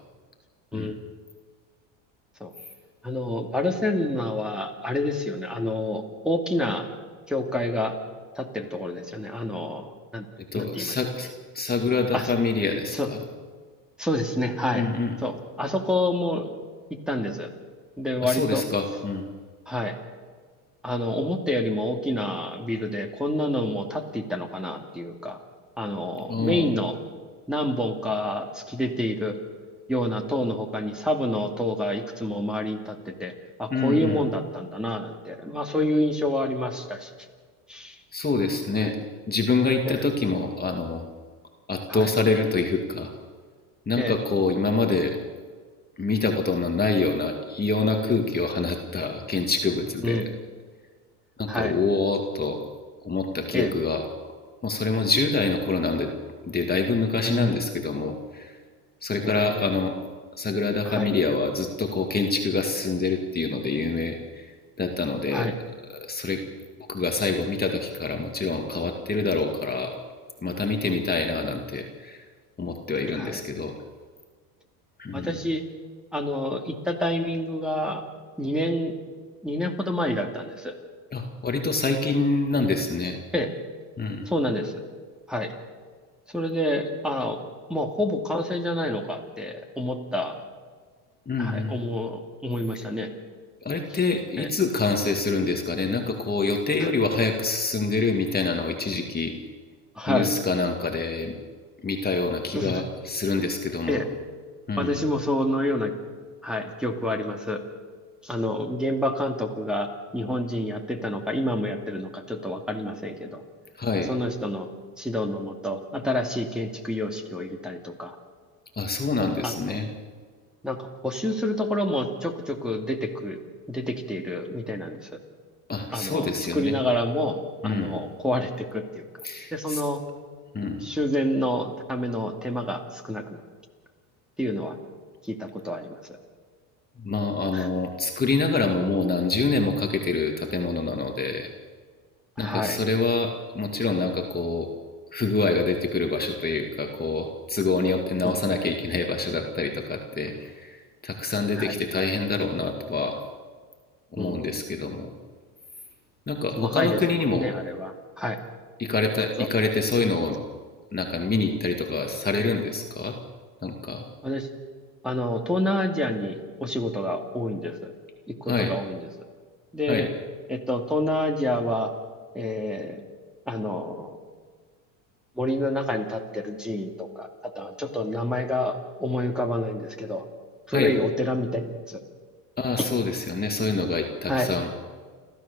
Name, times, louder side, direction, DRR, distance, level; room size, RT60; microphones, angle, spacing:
voice 1, 0.7-1.0 2.4-2.5 3.0-6.9 7.3-8.0 8.3-10.3 10.5-10.9 12.1-12.3 12.9-13.1 14.0-14.9 15.2-16.5 17.1-17.5 18.0-18.6 19.7-20.0 20.8-25.4 25.8-26.9 27.5-29.4 29.9-33.3 33.6-37.1 37.7-38.0 38.8-38.9 39.9-40.0 41.9-42.1 44.0-44.2 50.0-50.3 51.5-51.8 53.5-53.7 57.3-57.6 59.2-59.7 60.9-61.1 65.3-65.5 70.8-71.3 73.2-73.4 75.1-75.6 76.1-78.0 78.4-78.9 79.4-80.7 83.3-83.5 84.3-84.8 85.3-85.5 86.3-87.4 87.7-90.4 91.4-93.1 94.4-94.5 96.8-96.9 100.0-100.4 102.5-102.8 103.9-104.1 104.8-105.9 106.4-107.6 108.2-109.9 110.1-113.4 114.1-114.7 115.0-118.2 119.4-119.8 120.6-123.4 123.7-125.1 125.9-129.0 129.5-130.0 130.8-133.4 134.4-134.8 135.2-136.0 137.5-137.7 142.4-142.8 148.2-148.4 151.6-151.8 154.2-154.6 156.6-158.4 159.1-159.5 164.2-164.5 165.0-167.9 168.4-169.1 169.7-170.1 170.5-171.9 172.3-173.0 173.5-174.2 175.4-177.3 177.6-180.2 180.7-182.0 182.8-182.9 184.3-184.5, left 1 dB, ahead, 0 dB, 2.5 m, -28 dB
voice 2, 10.5-11.3 11.5-13.2 14.7-15.1 18.2-19.3 26.3-26.7 33.7-34.2 38.1-39.0 39.3-41.1 41.7-43.1 43.9-45.2 46.0-50.2 51.4-52.6 53.0-54.0 54.6-56.1 56.5-58.6 59.0-60.0 60.4-64.5 64.8-65.5 65.9-66.4 66.9-69.9 70.4-72.2 72.6-73.7 75.0-75.4 81.1-83.2 84.0-84.3 91.3-91.7 93.6-99.3 100.1-101.3 101.8-104.0 104.7-104.9 113.8-114.1 118.7-119.9 125.7-126.7 127.6-128.0 129.2-129.8 130.5-130.9 137.0-141.5 142.4-144.7 145.1-153.2 154.1-155.1 156.3-157.5 158.8-160.4 160.9-163.2 163.6-164.1 168.5-168.7 169.9-170.1 180.7-180.9 182.6-184.7, left 3 dB, 20° left, 3 dB, 2.2 m, -26 dB
29.5 x 13.0 x 6.9 m, 1.5 s
supercardioid pair, 100°, 47 cm